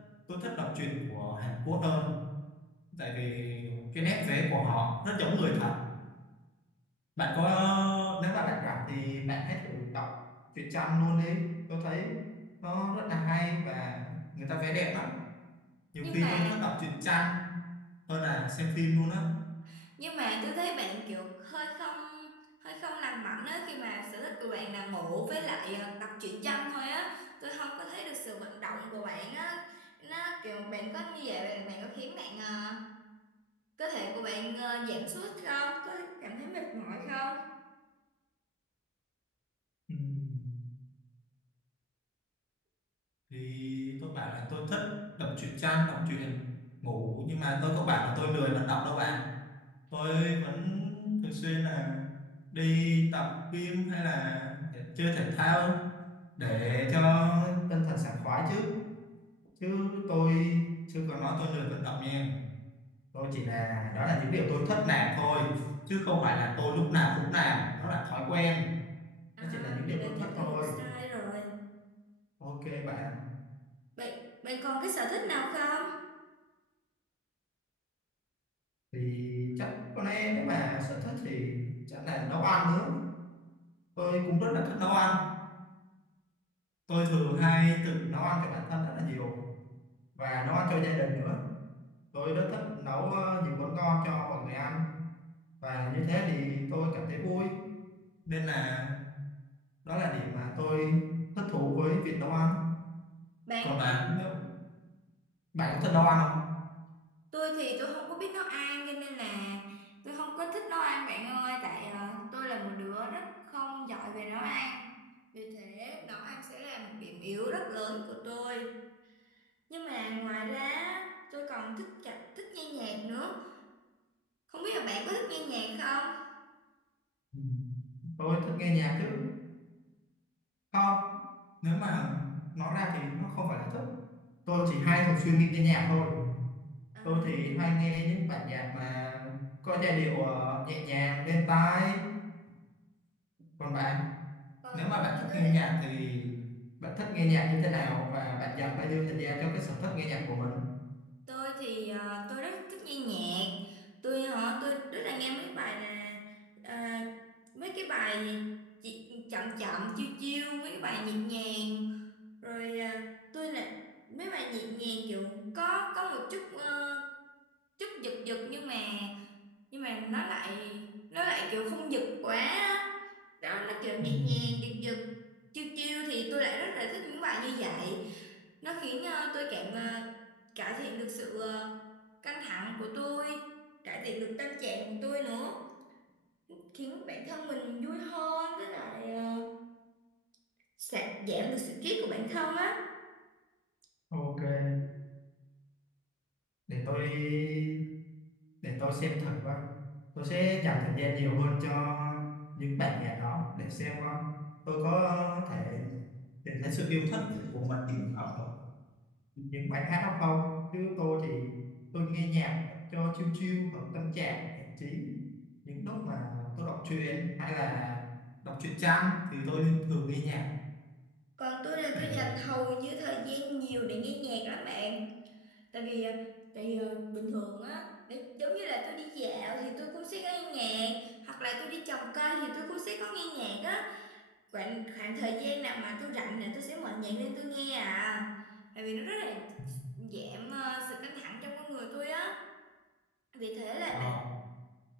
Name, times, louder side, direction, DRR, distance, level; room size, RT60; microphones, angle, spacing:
voice 1, 0.3-2.2 2.9-5.8 7.2-10.1 10.6-12.2 12.6-15.1 15.9-17.4 18.1-19.3 39.9-40.5 43.3-44.9 45.2-46.4 46.8-49.3 49.9-52.1 52.5-55.8 56.4-58.8 59.6-62.4 63.1-68.7 69.4-70.8 72.4-73.3 78.9-83.0 84.0-85.2 86.9-89.4 90.2-91.4 92.1-94.9 95.6-97.6 98.3-99.1 99.8-101.1 101.4-102.6 103.6-104.5 105.5-106.4 127.3-127.7 128.0-129.2 130.7-131.1 131.6-133.9 134.5-136.4 137.0-139.4 139.6-142.1 143.6-144.1 144.7-146.4 146.8-150.7 174.0-174.5 194.1-194.9 196.7-197.9 198.6-199.7 200.2-202.3 202.6-204.3 204.7-206.0 206.4-208.5 209.4-211.6 211.9-212.6 212.9-215.2 215.6-218.1 218.4-220.5 221.9-222.3 239.6-239.7 243.9-244.2, left 1 dB, 45° left, 1 dB, 0.4 m, -31 dB
voice 2, 16.0-16.7 19.7-22.3 22.6-32.8 33.8-37.4 56.4-57.1 69.4-71.5 74.0-75.9 103.5-104.0 107.3-114.9 115.3-118.7 119.7-123.4 124.5-126.2 136.9-137.7 143.4-143.5 144.6-145.5 151.3-156.2 156.6-157.1 157.5-158.5 158.8-162.0 162.4-163.1 163.3-163.7 164.1-167.1 167.8-169.3 169.7-172.9 173.4-175.1 175.5-180.1 180.6-181.8 182.2-183.5 183.8-185.6 186.5-189.6 190.8-192.8 221.4-225.1 225.5-226.3 226.5-234.2 234.5-238.3 238.8-239.4 240.0-242.4 243.3-244.2, right 2 dB, 40° right, 1 dB, 0.3 m, -37 dB
2.6 x 2.2 x 3.1 m, 1.2 s
head